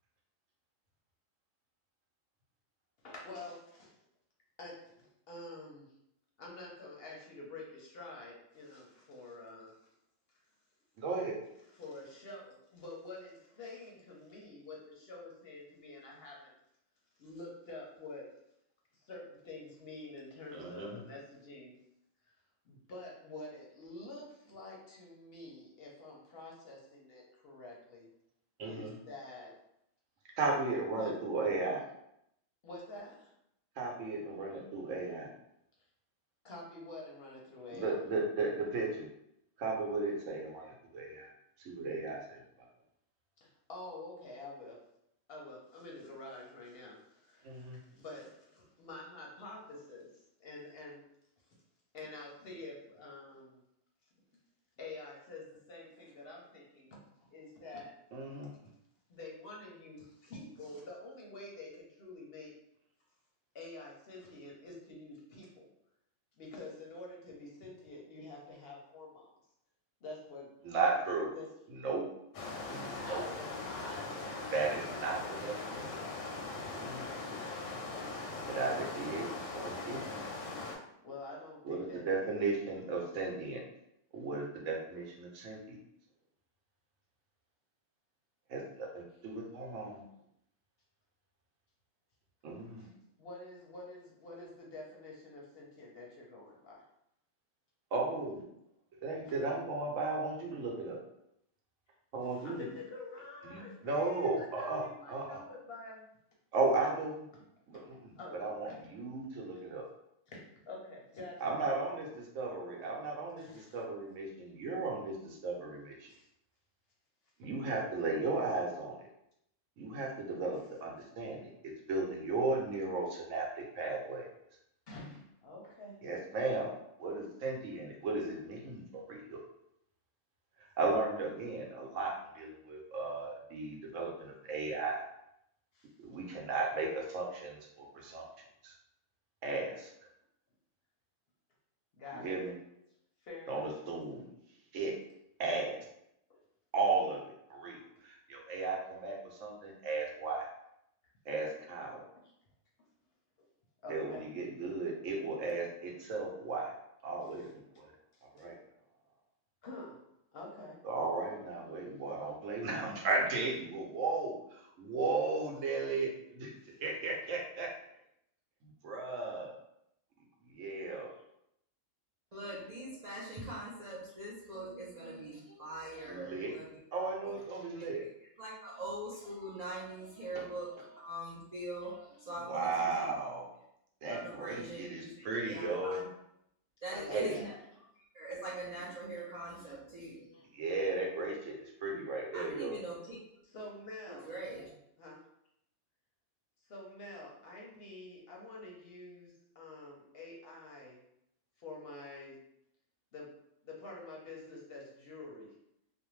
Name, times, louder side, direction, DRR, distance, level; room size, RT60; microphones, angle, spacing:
voice 1, 3.0-4.0 4.6-5.9 6.4-9.9 11.6-16.5 17.2-18.3 18.9-21.8 22.6-28.1 28.6-29.5 31.0-31.2 32.6-33.3 36.4-38.0 43.4-44.8 45.3-51.1 51.5-51.6 51.9-53.6 54.8-57.9 58.4-58.6 59.1-62.5 63.5-65.7 66.4-69.3 70.0-70.5 70.9-71.0 71.3-71.5 72.9-73.4 73.7-74.3 81.0-82.8 92.8-92.9 93.2-96.8 99.2-99.4 102.4-106.0 107.3-107.4 107.7-107.8 108.2-108.9 110.3-111.4 113.4-113.8 116.1-116.3 124.9-126.1 135.7-135.9 141.9-142.4 143.2-143.7 146.3-146.4 152.2-152.3 153.8-154.3 157.3-157.5 158.1-158.5 159.6-160.0 160.3-160.8 171.1-171.2 181.8-181.9 186.9-187.6 190.3-190.4 193.4-194.3 195.0-195.2 196.6-201.0 201.6-202.4 203.1-203.3 203.6-205.5, left 2 dB, 60° left, -2 dB, 0.7 m, -48 dB
voice 2, 11.0-11.4 20.5-21.0 28.6-28.9 30.4-31.8 33.8-35.3 37.7-39.1 39.6-41.3 41.6-42.4 47.4-47.8 58.1-58.5 70.6-71.3 71.7-72.0 72.7-73.2 74.5-75.8 76.5-77.1 78.5-80.2 81.6-83.6 84.1-85.8 88.5-90.0 92.4-92.9 97.9-98.4 99.0-101.0 102.1-102.7 103.4-105.4 106.5-107.2 107.7-109.8 111.4-116.1 117.4-119.1 119.8-124.3 126.0-126.7 127.0-129.4 130.6-135.0 136.0-138.2 138.6-138.7 139.4-139.9 142.1-142.5 143.5-144.3 144.7-144.9 145.4-145.8 146.7-147.2 147.5-150.5 151.3-152.0 153.9-156.7 157.0-157.9 158.2-158.6 160.8-167.7 168.8-169.5 170.5-171.1 176.1-176.5 176.9-178.0 180.3-180.4 182.5-183.5 184.0-186.0 187.1-187.4 190.5-192.8, right 3 dB, 80° right, 0 dB, 1.0 m, -35 dB
WT - river, 72.3-80.8, left 3 dB, 90° left, 1.0 m, -40 dB
voice 3, 172.3-176.8 177.3-177.4 177.7-183.1 184.1-186.1 186.8-187.5 188.1-190.4 192.3-193.2 194.1-194.7, right 1 dB, 55° right, -6 dB, 0.4 m, -43 dB
2.5 x 2.1 x 3.0 m, 0.78 s
omnidirectional pair, 1.3 m